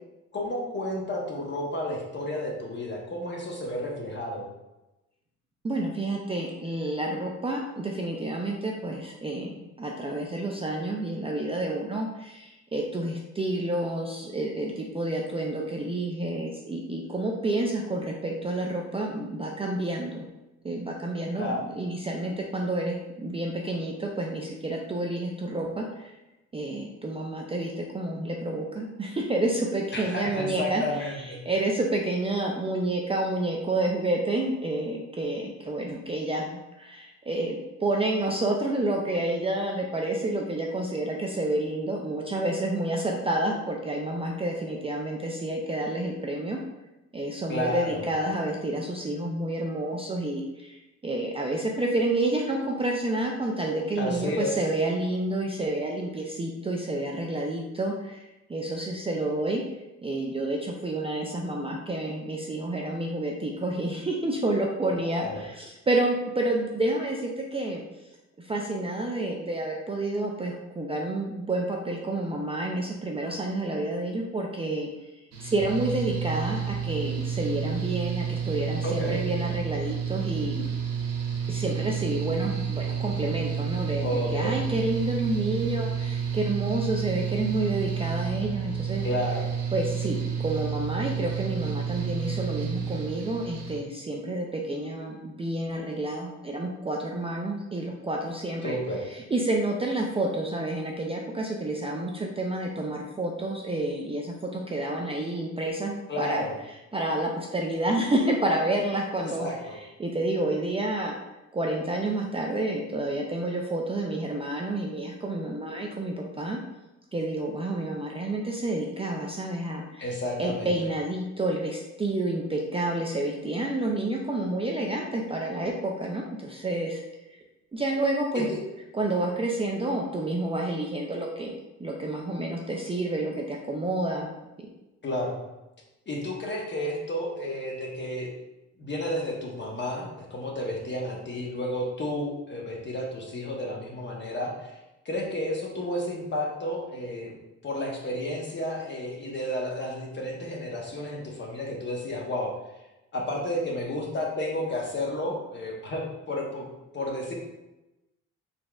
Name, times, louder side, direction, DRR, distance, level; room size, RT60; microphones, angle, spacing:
voice 1, 0.3-4.5 21.3-21.6 29.9-31.4 47.5-48.0 54.0-54.6 65.2-65.4 78.8-79.2 84.0-84.6 89.0-89.5 98.6-99.0 106.1-106.5 109.2-109.8 120.0-120.7 128.3-128.6 135.0-135.4 136.1-138.3 138.8-144.7 145.0-147.3 147.6-152.5 153.1-156.7 156.9-157.3, left 1 dB, 35° left, -1 dB, 1.0 m, -31 dB
voice 2, 5.6-20.3 20.6-26.1 26.5-36.5 36.8-46.6 47.1-50.8 51.0-59.6 60.0-67.8 68.4-74.9 75.4-80.7 81.5-89.1 89.7-98.8 99.1-106.5 106.9-109.5 110.0-111.2 111.5-116.6 117.1-120.0 120.4-127.0 127.7-128.5 128.9-134.3, right 2 dB, 20° right, 0 dB, 0.4 m, -29 dB
Mechanical fan, 75.3-93.8, right 7 dB, 55° right, 0.9 m, -30 dB
4.1 x 3.3 x 2.4 m, 0.98 s
cardioid pair, 90°, 30 cm